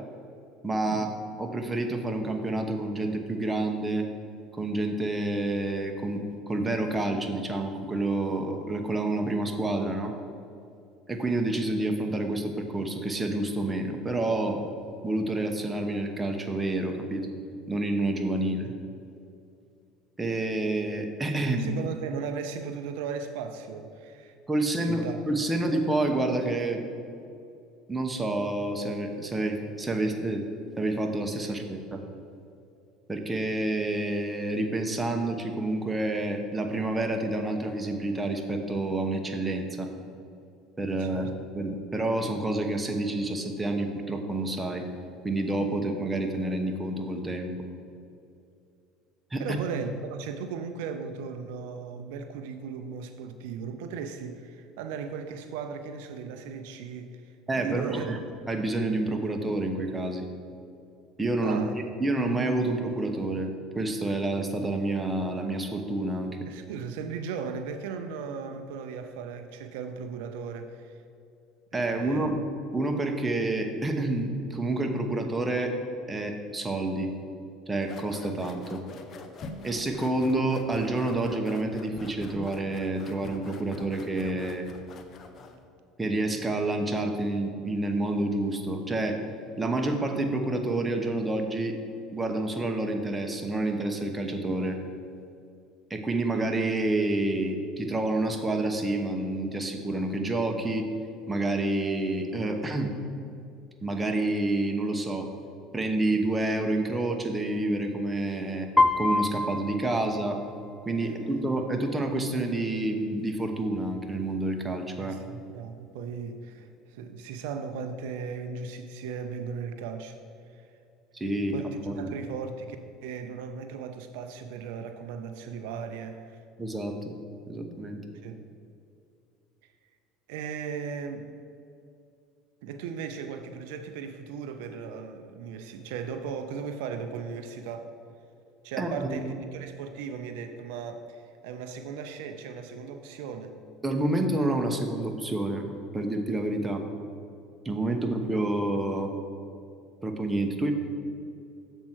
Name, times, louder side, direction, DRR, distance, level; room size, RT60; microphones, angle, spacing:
voice 1, 0.6-4.1 4.5-10.1 11.1-14.6 15.0-17.3 17.7-18.7 20.2-21.8 24.5-26.8 27.9-30.4 30.8-32.0 33.1-39.9 40.8-44.9 45.2-47.5 49.3-49.6 57.5-58.2 58.5-60.2 61.2-61.7 62.0-63.5 63.8-66.3 71.7-72.4 72.7-75.8 76.1-77.1 77.7-78.8 79.6-84.6 86.0-89.2 89.6-91.8 92.1-94.8 95.9-100.9 101.3-102.9 103.8-105.3 105.7-108.7 109.0-110.4 110.8-115.2 121.1-121.6 121.8-122.1 126.6-127.1 127.5-128.0 138.8-139.3 143.8-145.7 145.9-146.8 147.6-149.1 150.0-150.7, right 2 dB, 15° right, 3 dB, 1.0 m, -28 dB
voice 2, 21.4-24.4 24.8-25.2 31.4-31.7 41.0-41.3 49.4-58.2 61.4-61.7 66.4-71.0 71.7-72.3 111.0-111.2 115.0-120.2 120.5-120.7 121.5-126.4 128.2-128.4 130.3-131.3 132.6-137.9 138.6-143.6, right 6 dB, 80° right, 7 dB, 0.4 m, -37 dB
sound 1, 77.8-85.6, left 3 dB, 45° left, 0.7 m, -45 dB
Piano, 108.8-110.8, left 2 dB, 5° left, 0.5 m, -26 dB
7.3 x 4.5 x 6.1 m, 2.6 s
hypercardioid pair, 85°, 0 cm